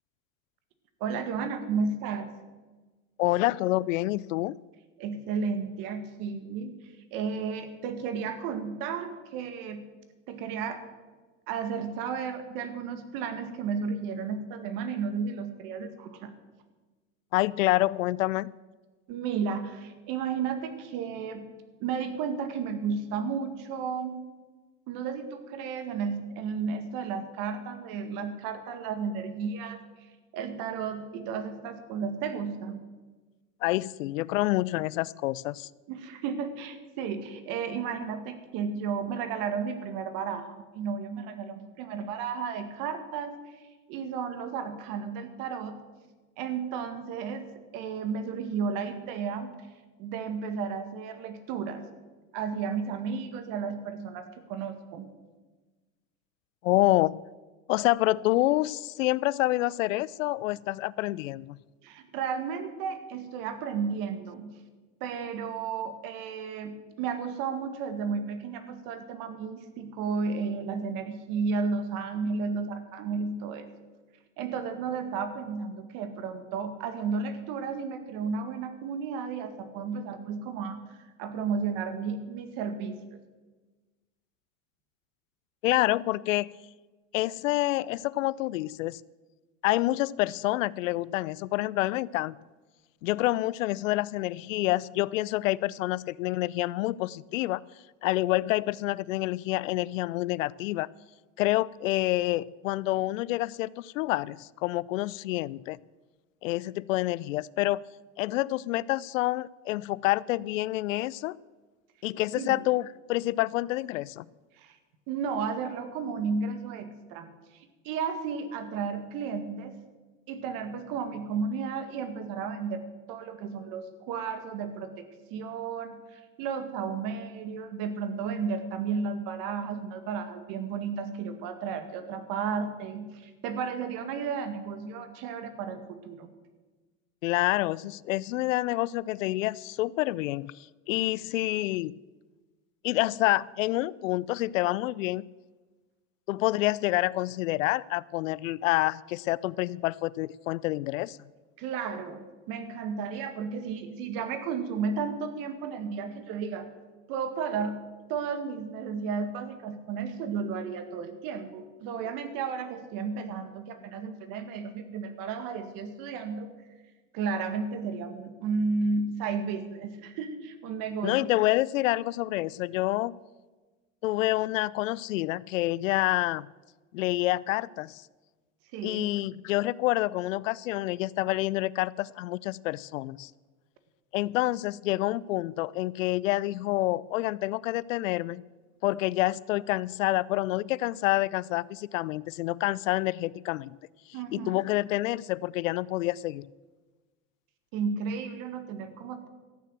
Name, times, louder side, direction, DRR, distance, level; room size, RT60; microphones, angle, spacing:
voice 1, 1.0-2.3 5.0-9.8 10.3-10.8 11.5-16.3 19.1-21.5 21.8-24.2 24.9-30.1 30.3-32.8 35.9-40.5 40.7-43.4 43.9-45.8 46.4-47.5 47.7-49.5 50.0-51.8 52.3-55.1 61.8-64.5 65.0-73.7 74.4-83.2 112.4-112.6 114.5-114.8 115.1-119.7 120.3-122.8 123.1-125.0 125.3-136.3 151.6-156.7 157.1-157.8 158.1-166.5 167.1-171.3 178.7-179.1 194.1-194.6 197.7-199.3, right 5 dB, 60° right, 9 dB, 1.9 m, -33 dB
voice 2, 3.2-4.6 17.3-18.5 33.6-35.7 56.6-57.2 57.7-61.6 85.6-86.5 87.1-89.0 89.6-92.4 93.0-97.6 98.0-100.9 101.4-105.8 106.4-107.8 108.2-111.4 112.0-114.3 137.2-142.0 142.8-145.2 146.3-151.2 171.0-173.2 174.0-176.5 176.9-178.0 178.8-183.3 184.1-188.4 188.8-193.8 194.3-196.5, left 18 dB, 80° left, 23 dB, 0.5 m, -27 dB
13.0 x 9.2 x 7.9 m, 1.3 s
hypercardioid pair, 100°, 39 cm